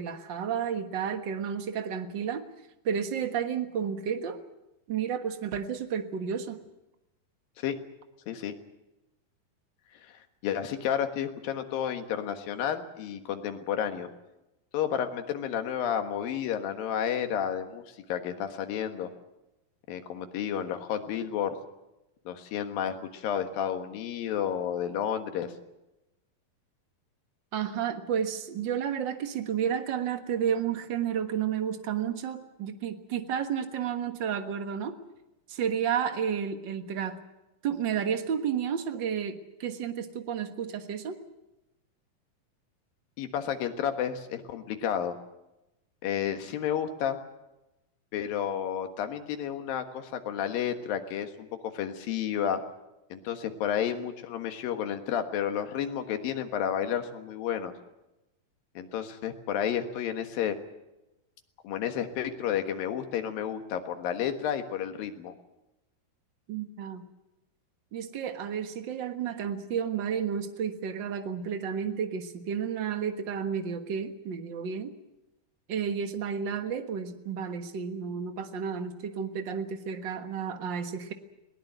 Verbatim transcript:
relajaba y tal, que era una música tranquila, pero ese detalle en concreto, mira, pues me parece súper curioso. Sí, sí, sí. Y así que ahora estoy escuchando todo internacional y contemporáneo. Todo para meterme en la nueva movida, en la nueva era de música que está saliendo. Eh, como te digo, en los Hot Billboard, los cien más escuchados de Estados Unidos o de Londres. Ajá, pues yo la verdad que si tuviera que hablarte de un género que no me gusta mucho, yo qui- quizás no estemos mucho de acuerdo, ¿no? Sería el, el trap. ¿Tú me darías tu opinión sobre qué sientes tú cuando escuchas eso? Y pasa que el trap es, es complicado. Eh, sí me gusta, pero también tiene una cosa con la letra que es un poco ofensiva. Entonces por ahí mucho no me llevo con el trap, pero los ritmos que tienen para bailar son muy buenos. Entonces por ahí estoy en ese, como en ese espectro de que me gusta y no me gusta, por la letra y por el ritmo. Ya. Y es que, a ver, sí que hay alguna canción, ¿vale? No estoy cerrada completamente, que si tiene una letra medio que, medio bien, eh, y es bailable, pues vale, sí, no, no pasa nada, no estoy completamente cerrada a ese género.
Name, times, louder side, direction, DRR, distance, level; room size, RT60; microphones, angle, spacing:
voice 1, 0.0-2.4 2.8-4.4 4.9-6.6 27.5-35.0 35.5-37.2 37.6-41.2 66.5-67.1 67.9-74.9 75.7-81.1, right 7 dB, 50° right, 7 dB, 1.4 m, -31 dB
voice 2, 10.1-14.1 14.7-19.1 19.9-21.6 22.3-25.5 43.2-45.2 46.0-47.2 48.1-51.5 51.7-52.6 53.1-57.7 58.7-60.6 61.6-65.3, left 9 dB, 85° left, 6 dB, 3.3 m, -31 dB
20.5 x 18.5 x 9.2 m, 0.96 s
omnidirectional pair, 4.0 m